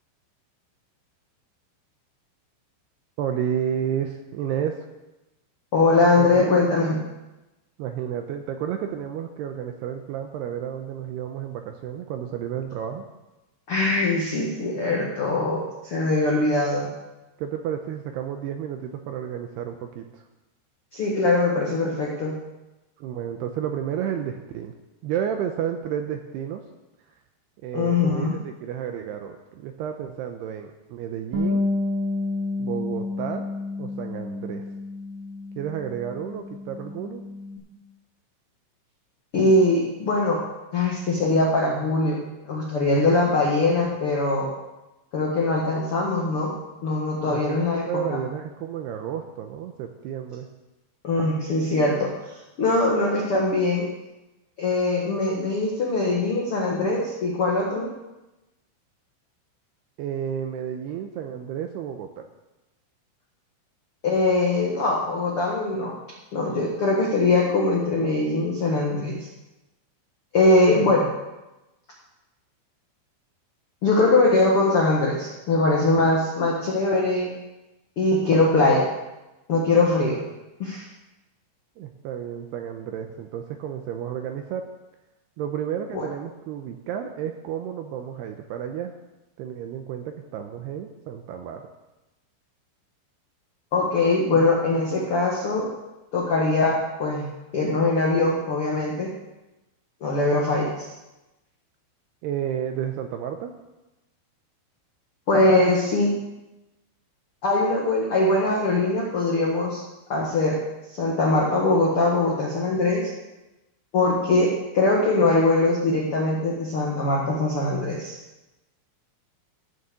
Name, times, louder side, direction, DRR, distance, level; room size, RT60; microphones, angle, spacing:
voice 1, 3.2-4.9 6.2-6.5 7.8-13.0 17.4-20.3 23.0-24.8 25.0-26.6 27.6-31.6 32.6-33.4 33.8-34.7 35.6-37.2 47.2-50.5 60.0-62.2 80.0-80.1 81.8-84.6 85.4-88.9 89.4-91.6 94.3-94.5 102.2-103.5, right 9 dB, 80° right, 5 dB, 2.5 m, -31 dB
voice 2, 5.7-7.0 13.7-16.9 20.9-22.4 27.7-28.4 39.3-40.4 40.7-42.2 42.5-44.5 45.1-46.5 46.8-48.2 51.0-52.1 52.6-53.9 54.6-57.9 64.0-65.9 66.3-69.3 70.3-71.1 73.8-77.3 78.0-78.9 79.5-80.2 80.6-80.8 85.9-86.0 93.7-95.7 96.1-97.3 97.5-99.1 100.0-100.9 105.3-106.2 107.4-109.8 110.1-110.6 110.9-113.1 113.9-118.2, left 2 dB, 85° left, -3 dB, 1.2 m, -22 dB
Bass guitar, 31.3-37.6, left 2 dB, 30° right, 3.4 m, -30 dB
14.0 x 6.7 x 6.9 m, 1.0 s
omnidirectional pair, 5.4 m